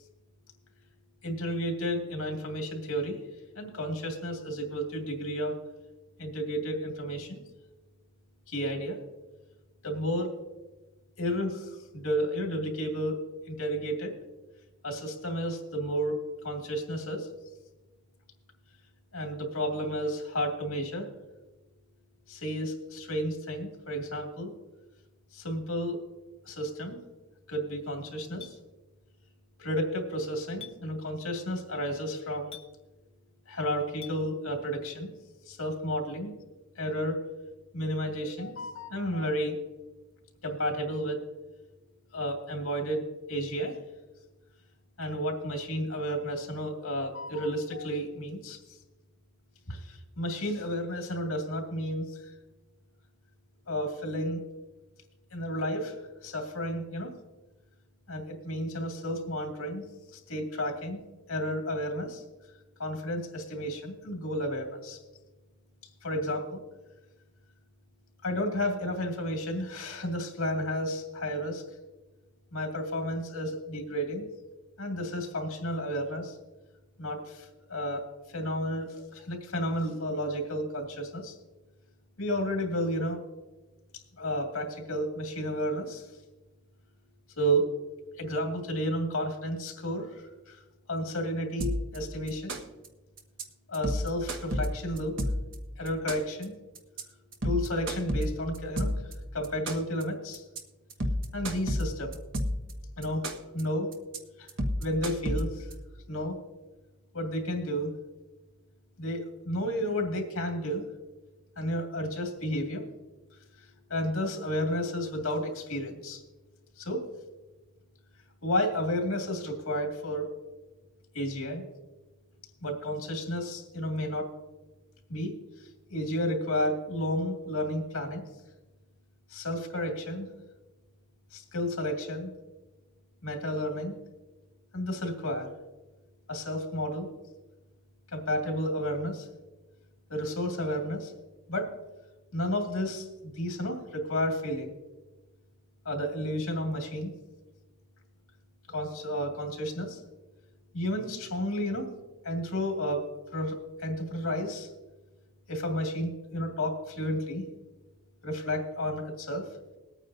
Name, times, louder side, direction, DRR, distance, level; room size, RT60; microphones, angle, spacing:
voice 1, 1.2-3.2 3.5-5.6 6.2-7.4 8.5-9.0 9.8-10.3 11.2-14.2 14.8-17.3 19.1-21.1 22.3-24.5 25.3-26.0 26.5-27.0 27.5-28.6 29.6-32.5 33.5-35.1 35.5-36.3 36.8-37.3 37.7-39.6 40.4-41.2 42.1-43.8 45.0-48.8 49.7-52.3 53.7-54.4 55.3-56.0 56.2-57.1 58.1-59.8 60.1-61.0 61.3-62.2 62.8-65.0 66.0-66.6 68.2-71.6 72.5-74.3 74.8-76.4 77.0-81.4 82.2-83.2 84.2-86.1 87.4-87.7 88.2-90.6 90.9-92.6 93.7-95.2 95.8-96.5 97.4-98.9 99.3-100.4 101.3-102.2 103.0-103.9 104.4-104.5 104.8-105.7 106.1-106.4 107.1-108.0 109.0-110.9 111.6-112.9 113.6-116.2 116.8-117.1 118.4-120.3 121.1-121.6 122.6-124.3 125.1-125.4 125.9-128.2 129.3-130.3 131.3-132.3 133.2-134.0 134.7-135.5 136.3-137.1 138.1-139.3 140.1-141.1 141.5-141.7 142.3-144.8 145.8-147.1 148.7-150.0 150.7-151.9 152.2-154.7 155.5-157.4 158.2-159.5, equal, 75° left, 2 dB, 2.3 m, -32 dB
Chink clink, 28.4-28.6 30.6-30.8 32.5-32.7 34.0-34.2, left 10 dB, 30° left, 1.2 m, -43 dB
sound 1, 91.6-92.0 92.3-92.9 93.2-93.4 93.7-95.5 95.9-96.4 96.7-97.0 97.3-99.1 99.4-100.0 100.3-100.6 100.9-102.7 103.0-103.6 103.9-104.2 104.5-105.7, equal, 60° right, 1.4 m, -30 dB
21.5 x 9.0 x 2.7 m, 1.1 s
head